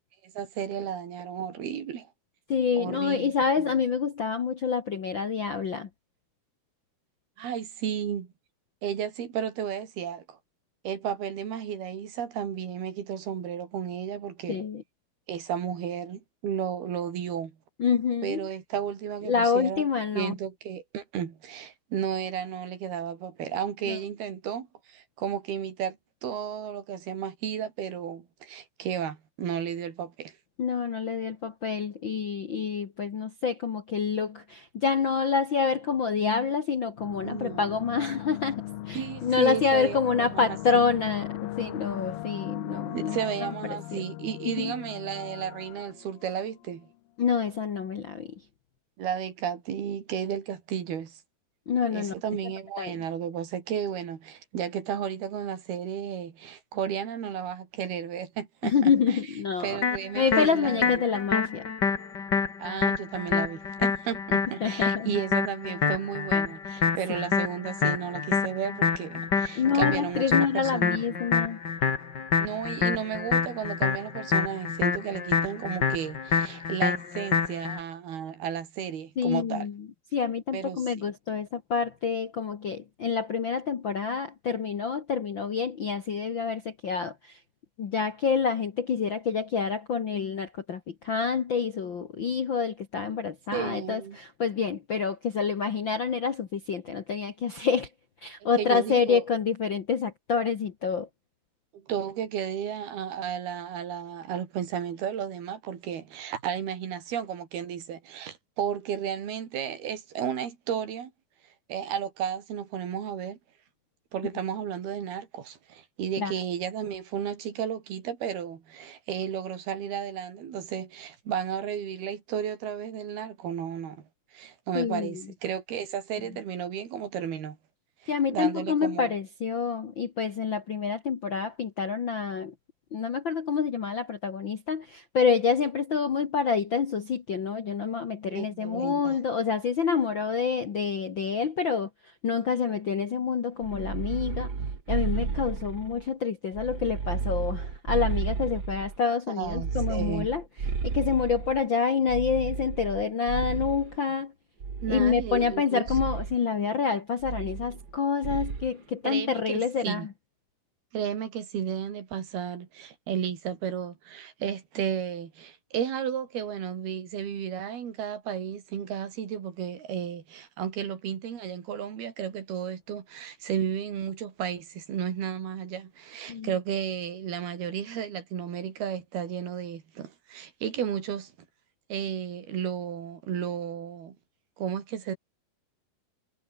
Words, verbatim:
Esa serie la dañaron horrible, Sí, no, y horrible. sabes, a mí me gustaba mucho la primera Diabla. Ay, sí, ella sí, pero te voy a decir algo. El papel de Magida Isa también me quitó el sombrero con ella porque Sí. esa mujer lo, lo dio. Pero Ujú. esta última que La pusieron, última no, siento que mm, mm, no era, no le quedaba el papel. Aunque ella no. intentó como que imitar todo lo que hacía Magida, pero qué va, no le dio el papel. No, no le dio el papel y, y pues no sé, como que el look ya no la hacía ver como diabla, sino como una prepago más. Sí, No la sí, hacía se ver veía como como una más así. patrona, sino, sí, no, Se no, se veía no más parecía. así. Y, y Ujú. dígame, la de la Reina del Sur, ¿te la viste? No, esa no me la vi. La de Katy Kay del Castillo es. No, no, no, Esa esa también no es me la vi. buena. Lo que pasa es que, bueno, ya que estás ahorita con la serie coreana, no la vas a querer ver. No, Pero créeme me vi que las muñecas de la la... mafia. Ah, yo también la vi. Y esa también fue muy buena. Pero la Sí. segunda sí no la quise ver porque No, la cambiaron actriz mucho no los era la personajes. misma. No, y, y no me gusta cuando cambian los personajes. Siento que le quitan como que la esencia a, a- a la serie como tal. Sí, sí, a mí Pero tampoco me sí. gustó esa parte, como que en la primera temporada terminó, terminó bien y así debió haberse quedado. Ya que la gente quisiera que ella quedara con el narcotraficante y su hijo del que estaba embarazada y todo eso, Sí. pues bien, pero que se lo imaginaran era suficiente, no tenía que hacer Es que yo otra serie digo, con diferentes actores y todo. todo que quede a, a- a la, a la- a los pensamientos de los demás, porque a la imaginación, como quien dice, porque realmente es una historia eh, alocada si nos ponemos a ver, porque estamos hablando de narcos y de que Claro. ella también fue una chica loquita, pero eh, logró salir adelante. Entonces, ¿van a revivir la historia otra vez del narco? No, no, no me parece. Sí. Creo que esa serie terminó bien como terminó, Sí, a mí tampoco dándole me como, pareció. Y pues en la primera temporada pintaron a, no me acuerdo cómo se llamaba la protagonista, pero ella siempre estuvo muy paradita en su sitio, ¿no? Yo no me voy a meter en ese esta Brenda. mundo. O sea, sí se enamoró de, de, de él, pero nunca se metió en ese mundo como la amiga. Y a mí me causó mucha tristeza lo que le pasó a la amiga que se fue a Estados Unidos Ay, como sí. mula y que se murió por allá y nadie se enteró de nada nunca. Y me Nadie, pone a pensar incluso, como si en la vida real pasarán esas cosas, qué, qué tan créeme que terrible sí. será. Créeme que sí deben de pasar, Elisa, pero este es algo que, bueno, vi- se vivirá en cada país, en cada sitio, porque eh, aunque lo pinten allá en Colombia, creo que todo esto se vive en muchos países, no es nada más allá. Mm. Creo que la mayoría de Latinoamérica está lleno de esto y que muchos eh, lo, lo, ¿cómo es que se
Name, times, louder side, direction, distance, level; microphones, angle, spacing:
voice 1, 0.2-2.1 2.8-3.3 3.6-3.7 7.4-8.3 8.8-10.4 10.8-14.6 15.3-17.6 18.2-19.9 20.1-26.0 26.2-30.4 37.2-37.8 38.9-40.8 42.9-46.9 49.0-51.2 51.9-59.2 59.6-61.1 62.6-71.2 72.4-79.7 80.5-81.0 93.5-94.2 98.6-99.2 101.7-111.1 111.7-113.4 114.1-124.1 124.3-127.6 128.0-129.1 138.3-139.2 149.4-150.3 154.8-155.8 159.0-160.1 160.9-181.3 181.9-184.2 184.6-185.2, right 8 dB, 85° right, 4.7 m, -33 dB
voice 2, 2.5-5.9 14.5-14.8 17.8-18.4 19.2-20.3 23.9-24.0 30.6-43.5 43.9-44.0 44.4-44.7 47.2-48.3 51.7-52.1 52.8-53.0 58.6-59.8 60.1-61.7 64.6-65.2 69.6-71.6 79.2-79.7 80.1-87.4 87.8-97.9 98.2-101.1 116.2-116.4 124.7-125.2 128.1-132.5 132.9-141.9 142.2-144.5 144.9-150.4 150.8-154.3 154.9-160.1 176.3-176.5, left 6 dB, 60° left, 1.3 m, -27 dB
sound 1, 37.0-46.7, left 16 dB, 80° left, 2.6 m, -39 dB
sound 2, 59.8-77.8, left 6 dB, 35° left, 2.1 m, -27 dB
sound 3, 143.6-146.1 146.5-149.0 149.4-151.6 152.1-154.0 154.6-155.6 155.9-156.4 157.2-157.9 158.2-158.7, right 5 dB, 30° right, 2.2 m, -32 dB
omnidirectional pair, 4.3 m